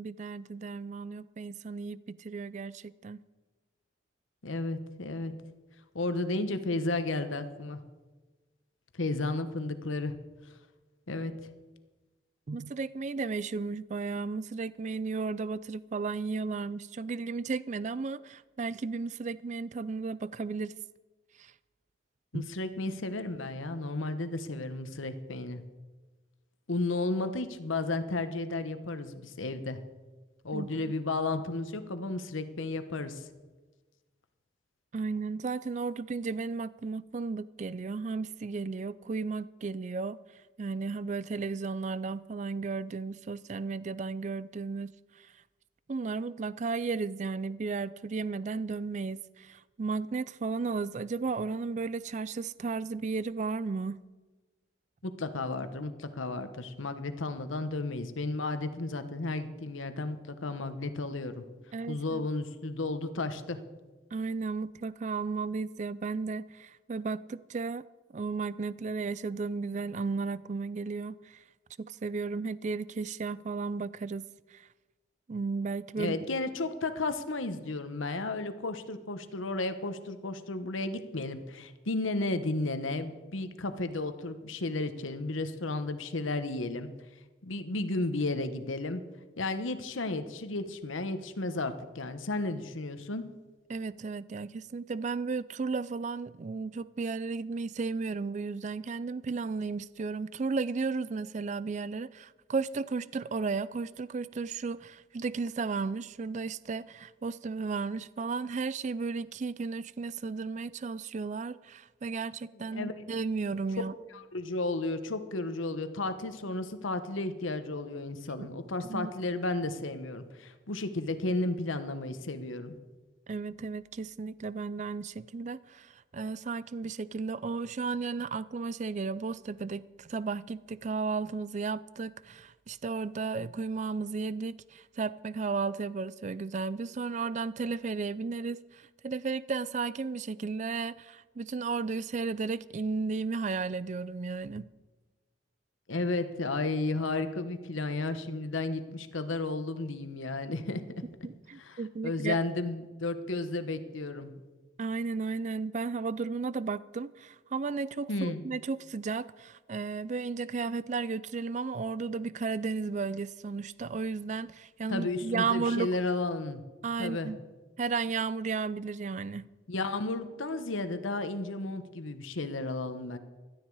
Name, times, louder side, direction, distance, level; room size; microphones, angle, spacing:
voice 1, 0.0-3.2 12.5-20.7 21.4-21.5 22.3-22.5 30.5-30.9 34.9-40.2 40.6-45.3 45.9-54.0 61.7-62.2 64.1-67.8 68.1-71.4 71.8-74.7 75.3-76.2 93.7-113.9 118.4-118.5 118.8-119.1 123.3-144.7 151.2-152.4 154.8-165.9 166.8-167.4 167.8-169.5, right 4 dB, 40° right, 0.4 m, -34 dB
voice 2, 4.4-5.3 5.9-7.8 8.9-10.2 11.1-11.3 22.3-25.6 26.7-29.8 30.4-33.2 55.0-61.4 61.9-63.6 76.0-86.9 87.4-89.0 89.4-93.2 112.7-112.9 114.3-122.7 145.9-150.8 151.6-154.4 158.1-158.4 164.9-166.6 167.0-167.3 169.7-173.2, left 2 dB, 85° left, 1.1 m, -33 dB
17.0 x 12.5 x 4.8 m
head